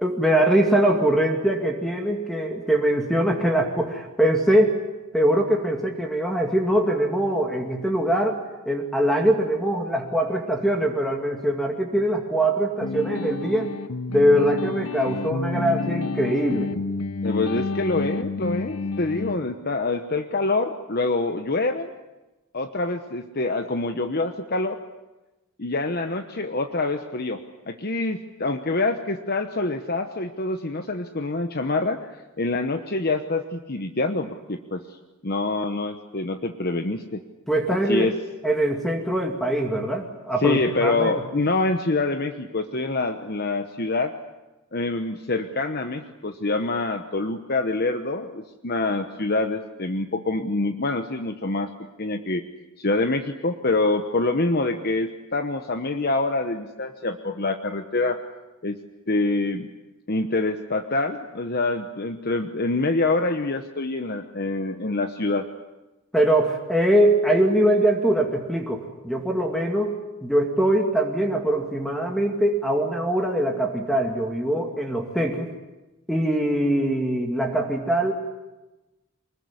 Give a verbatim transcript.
Me da risa la ocurrencia que tienes, que, que mencionas que las co- pensé, te juro que pensé que me ibas a decir, no, tenemos en este lugar, el- al año tenemos las cuatro estaciones, pero al mencionar que tiene las cuatro estaciones en el día, de verdad que me causó una gracia increíble. Eh, Pues es que lo es, lo es, te digo, está, está el calor, luego llueve, otra vez, este, ah, como llovió hace calor, y ya en la noche otra vez frío. Aquí, aunque veas que está el solezazo y todo, si no sales con una chamarra, en la noche ya estás titiriteando porque pues no, no, este, no te preveniste. Tú estás en Así el, es. en el centro del país, ¿verdad? Sí, pero Aproximadamente. no en Ciudad de México, estoy en la, en la ciudad eh, cercana a México, se llama Toluca del Lerdo, es una ciudad este, un poco, muy- bueno, sí es mucho más pequeña que Ciudad de México, pero por lo mismo de que estamos a media hora de distancia por la carretera este, interestatal, o sea, entre, en media hora yo ya estoy en la, en en la ciudad. Pero eh, hay un nivel de altura, te explico. Yo por lo menos, yo estoy también aproximadamente a una hora de la capital. Yo vivo en Los Teques y la capital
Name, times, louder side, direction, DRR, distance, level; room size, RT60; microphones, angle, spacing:
voice 1, 0.0-4.8 5.1-8.4 8.7-13.7 14.1-16.7 37.5-38.1 38.4-41.1 66.1-75.5 76.1-78.2, right 1 dB, ahead, 2 dB, 2.2 m, -22 dB
sound 1, 12.8-19.3, left 3 dB, 80° left, 0.9 m, -29 dB
voice 2, 17.2-21.9 22.5-24.8 25.6-27.4 27.7-32.1 32.4-34.8 35.2-37.2 37.7-38.1 40.4-44.1 44.7-51.7 52.0-52.4 52.8-58.2 58.6-58.8 59.1-59.7 60.1-65.5, left 2 dB, 45° left, 7 dB, 1.1 m, -26 dB
24.0 x 21.0 x 9.7 m, 1.1 s
head